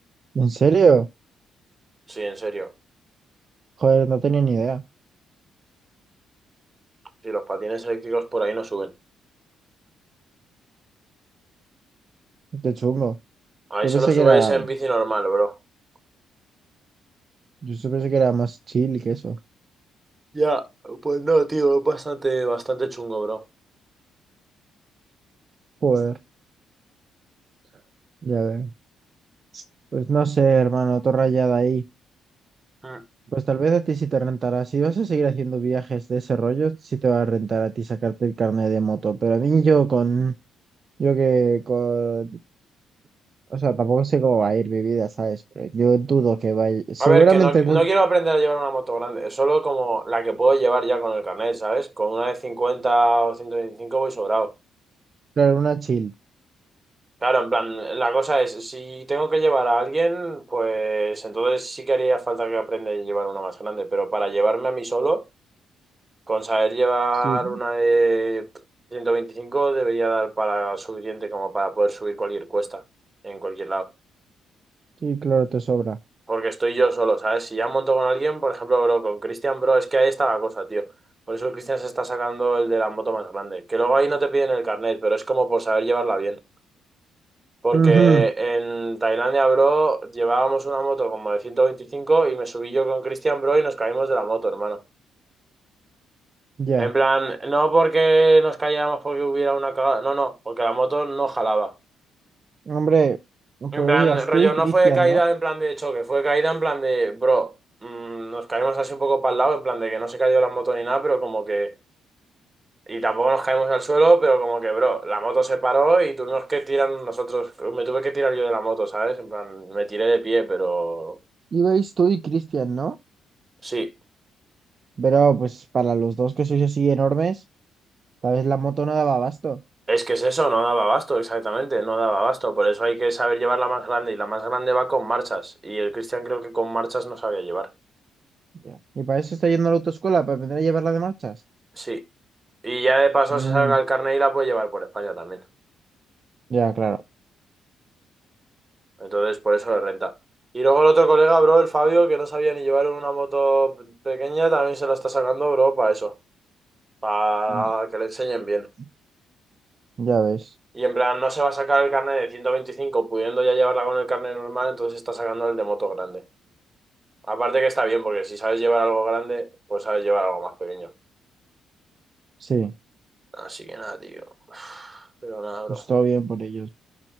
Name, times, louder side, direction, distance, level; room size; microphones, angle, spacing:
voice 1, 0.3-1.1 3.8-4.8 12.5-13.2 13.8-14.6 17.6-19.4 25.8-26.2 28.2-28.7 29.5-29.6 29.9-31.8 33.3-40.3 41.0-42.4 43.5-47.8 55.4-56.1 67.2-67.4 75.0-76.0 87.7-88.3 96.6-96.9 102.7-103.2 103.6-105.2 121.5-123.0 125.0-127.4 128.2-129.6 138.6-141.4 143.3-143.8 146.5-147.0 157.5-157.6 160.0-160.5 172.4-172.7 175.7-176.7, right 5 dB, 45° right, 0.5 m, -21 dB
voice 2, 2.1-2.7 7.2-8.9 13.7-15.5 20.3-23.4 32.8-33.0 47.0-54.5 57.2-65.2 66.3-68.5 68.9-72.8 73.2-73.9 76.3-80.9 81.3-86.4 87.6-94.8 96.8-101.7 103.7-107.5 107.8-111.7 112.9-121.2 123.6-123.9 129.9-137.7 141.8-142.0 142.6-145.4 149.0-150.1 150.5-156.1 157.0-158.7 160.8-166.2 167.3-170.9 173.4-174.3 174.5-175.8, right 3 dB, 20° right, 1.7 m, -22 dB
10.5 x 5.9 x 3.0 m
cardioid pair, 90°, 0 cm